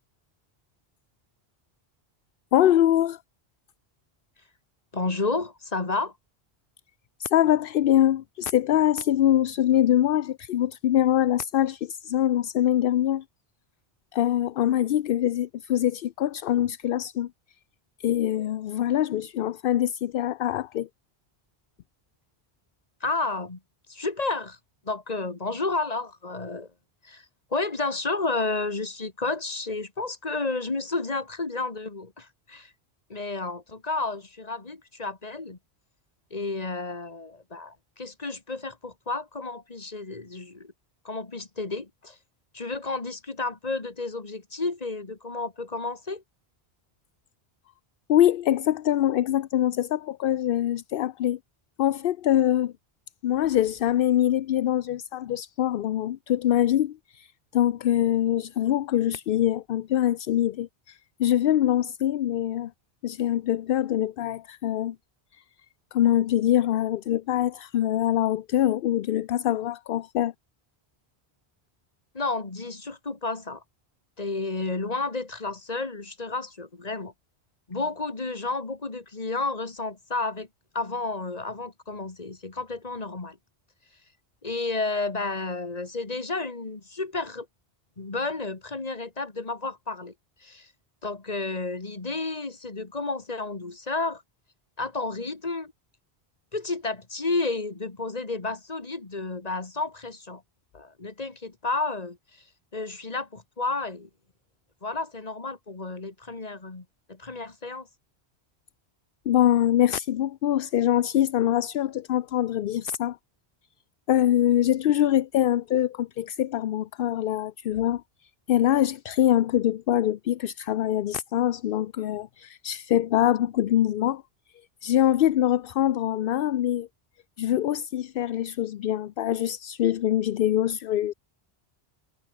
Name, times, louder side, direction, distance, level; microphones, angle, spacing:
voice 1, 2.5-3.2 7.2-13.2 14.1-17.3 18.0-20.9 48.1-51.4 51.8-52.7 53.2-62.7 63.0-65.0 65.3-65.4 65.9-70.3 109.3-113.2 114.1-118.0 118.5-124.2 124.8-126.9 127.4-131.1, left 12 dB, 65° left, 0.7 m, -24 dB
voice 2, 4.9-6.1 23.0-23.6 23.9-24.6 24.8-26.7 27.0-27.3 27.5-32.7 33.1-35.6 36.3-40.7 41.0-42.2 42.5-46.2 72.1-73.6 74.2-77.1 77.7-80.5 80.7-83.4 84.4-87.5 88.0-90.1 90.4-90.7 91.0-94.2 94.8-95.7 96.5-100.4 100.7-102.4 102.7-104.1 104.8-107.9, left 3 dB, 40° left, 2.0 m, -31 dB
omnidirectional pair, 1.1 m